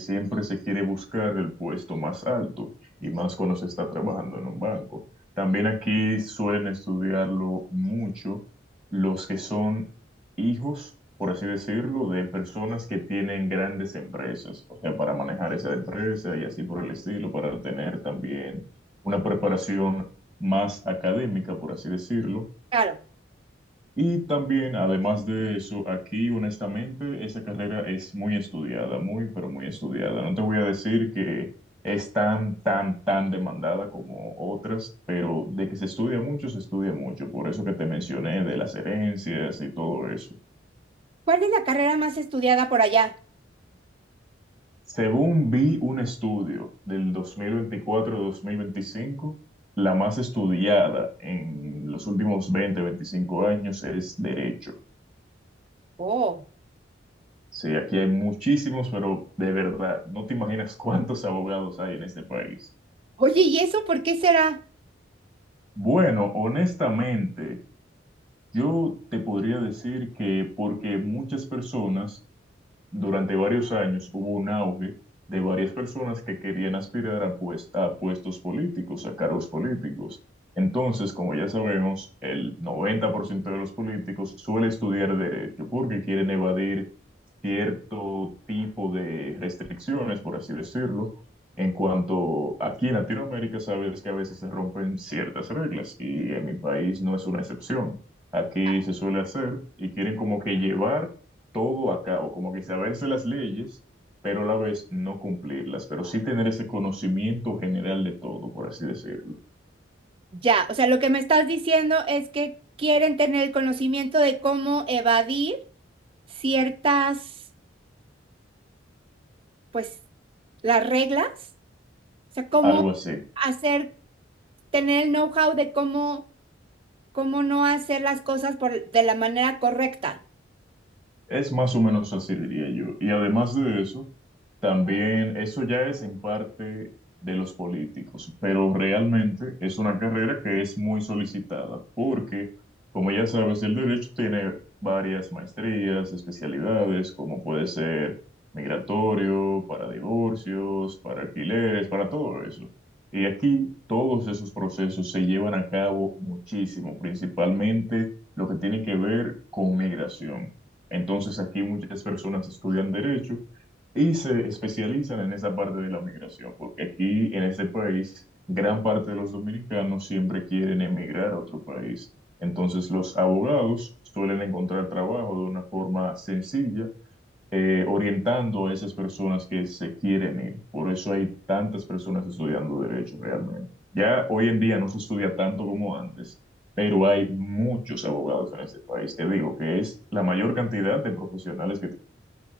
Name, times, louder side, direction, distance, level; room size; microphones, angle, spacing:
voice 1, 0.0-2.7 3.0-5.0 5.4-8.4 8.9-9.8 10.4-10.9 11.2-18.6 19.0-20.0 20.4-22.4 24.0-31.5 31.8-40.3 44.9-49.3 49.8-54.7 57.5-62.6 65.8-67.6 68.5-72.2 72.9-74.9 75.3-80.2 80.6-86.8 87.4-91.1 91.6-97.9 98.3-101.1 101.5-103.7 104.2-109.3 122.6-123.2 131.3-134.0 134.6-136.9 137.2-142.5 142.9-144.5 144.8-148.1 148.5-152.7 153.1-158.1 158.4-160.5 160.9-163.4 163.9-168.1 168.5-172.1 172.4-173.9 174.1-176.9 177.5-183.7 183.9-186.3 186.8-191.9, left 1 dB, 5° right, 1.1 m, -27 dB
voice 2, 41.3-43.1 56.0-56.4 63.2-64.6 110.3-112.5 112.8-115.6 116.4-117.2 119.7-119.9 120.6-121.3 122.4-122.8 123.4-123.9 124.7-126.2 127.1-130.2, right 3 dB, 30° right, 0.4 m, -22 dB
5.6 x 3.8 x 4.9 m
head